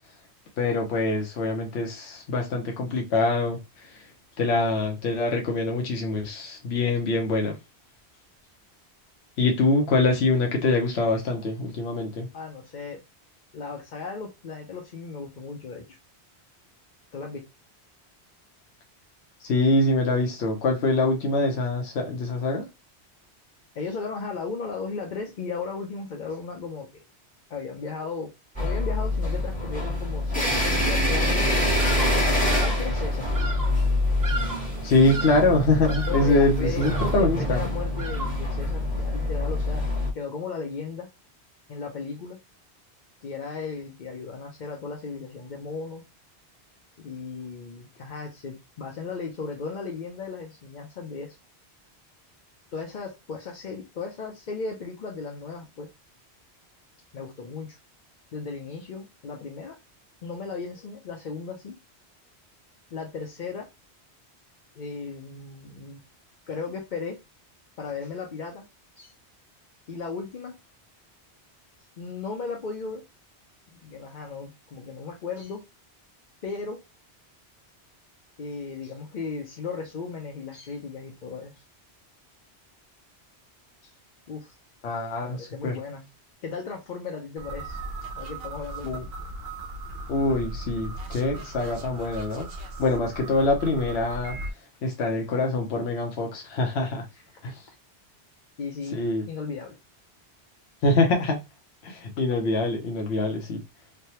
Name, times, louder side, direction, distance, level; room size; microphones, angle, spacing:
voice 1, 0.6-4.1 4.4-7.5 9.4-12.3 19.4-22.7 34.8-37.6 84.8-85.8 88.8-89.0 90.1-92.5 92.8-94.4 94.8-97.1 97.4-97.6 98.9-99.3 100.8-101.4 101.8-103.6, left 2 dB, 80° left, 1.0 m, -24 dB
voice 2, 12.3-13.0 13.5-15.8 17.1-17.4 23.8-27.1 27.5-28.3 28.6-31.5 32.6-33.3 33.7-33.8 36.1-36.9 37.4-41.1 41.7-42.4 43.2-46.0 47.0-51.4 52.7-55.9 57.1-57.8 58.3-59.7 60.2-61.7 62.9-63.7 64.8-66.0 66.5-67.1 67.8-68.6 69.0-69.1 69.9-70.5 72.0-73.0 73.7-75.6 76.4-76.8 78.4-81.5 83.8-83.9 84.3-84.5 85.2-86.1 86.4-87.8 88.2-89.1 97.4-97.5 98.6-99.0 99.3-99.8, left 4 dB, 50° left, 0.7 m, -36 dB
sound 1, 28.5-40.1, left 1 dB, 10° left, 1.1 m, -25 dB
Bird vocalization bird call bird song, 31.8-32.2 32.4-32.9 33.3-33.8 34.2-34.7 35.1-35.5 35.9-36.4 36.8-37.3 38.0-38.5, right 2 dB, 30° right, 0.3 m, -35 dB
Lost Cosmonaut Transmission, 87.4-94.5, right 2 dB, 55° right, 0.7 m, -37 dB
3.3 x 2.2 x 2.8 m
omnidirectional pair, 1.1 m